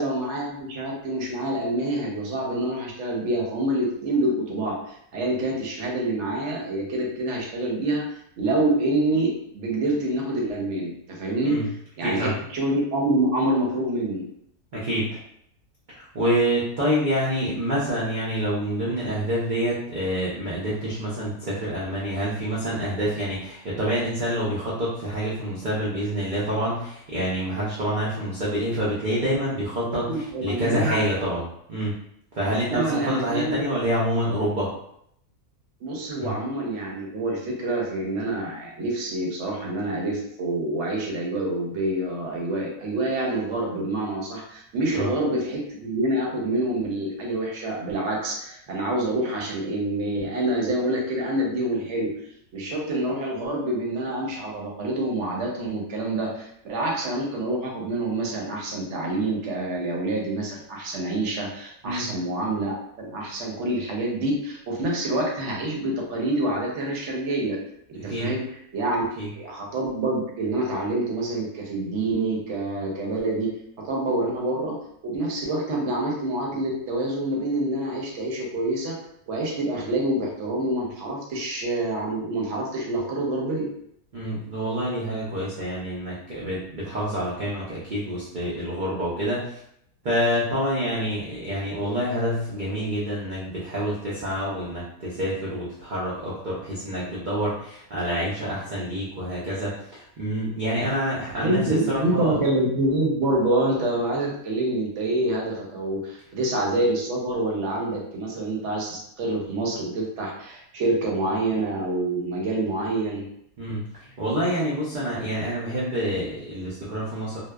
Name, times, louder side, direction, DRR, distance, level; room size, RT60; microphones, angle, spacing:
voice 1, 0.0-8.0 8.4-11.7 12.0-14.2 29.8-31.0 32.4-33.6 35.8-52.1 52.5-67.6 67.9-68.4 68.7-73.6 73.8-74.8 75.0-83.7 101.4-113.3, right 1 dB, 60° right, -1 dB, 0.8 m, -27 dB
voice 2, 12.0-12.3 14.7-15.2 15.9-31.4 31.7-31.9 32.3-34.7 36.2-36.3 44.9-45.1 61.8-62.1 68.0-68.3 69.2-69.3 84.1-89.6 90.0-102.4 113.6-117.4, equal, 90° right, -7 dB, 0.4 m, -27 dB
2.7 x 2.1 x 2.2 m, 0.73 s
omnidirectional pair, 1.6 m